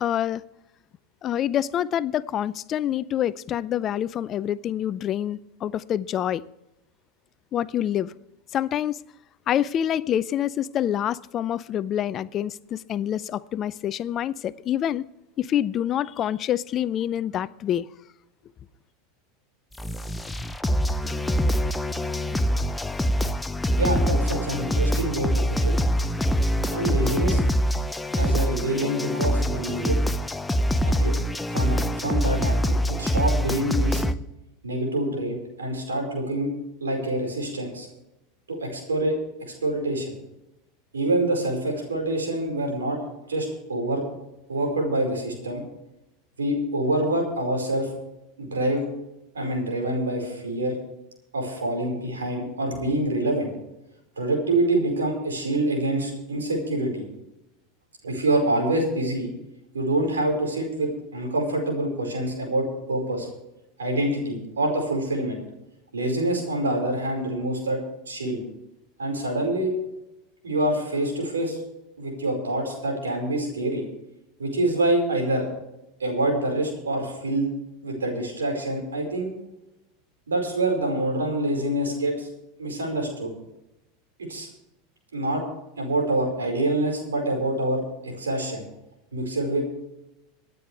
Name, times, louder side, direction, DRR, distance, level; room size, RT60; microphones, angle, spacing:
voice 1, 0.0-0.4 1.2-6.4 7.5-8.1 8.5-9.0 9.5-15.0 15.4-17.9, left 10 dB, 40° left, 17 dB, 0.5 m, -26 dB
sound 1, 19.8-34.1, equal, 10° left, 0.8 m, -24 dB
voice 2, 23.7-25.7 26.7-27.4 28.1-30.0 30.8-31.1 31.5-34.0 34.6-36.5 36.8-37.9 38.5-39.1 39.4-40.1 40.9-43.0 43.3-44.0 44.5-45.6 46.4-47.9 48.4-48.8 49.3-50.7 51.3-53.5 54.2-57.0 58.0-59.3 59.7-63.3 63.8-65.4 65.9-67.8 68.1-68.4 69.0-69.7 70.4-71.6 72.0-73.8 74.4-75.5 76.0-77.5 77.8-79.3 80.3-82.3 82.6-83.3 84.2-84.5 85.1-85.4 85.8-88.6 89.1-89.6, right 1 dB, 85° right, 2 dB, 4.9 m, -26 dB
26.5 x 9.3 x 3.4 m, 0.92 s
hypercardioid pair, 85°, 0 cm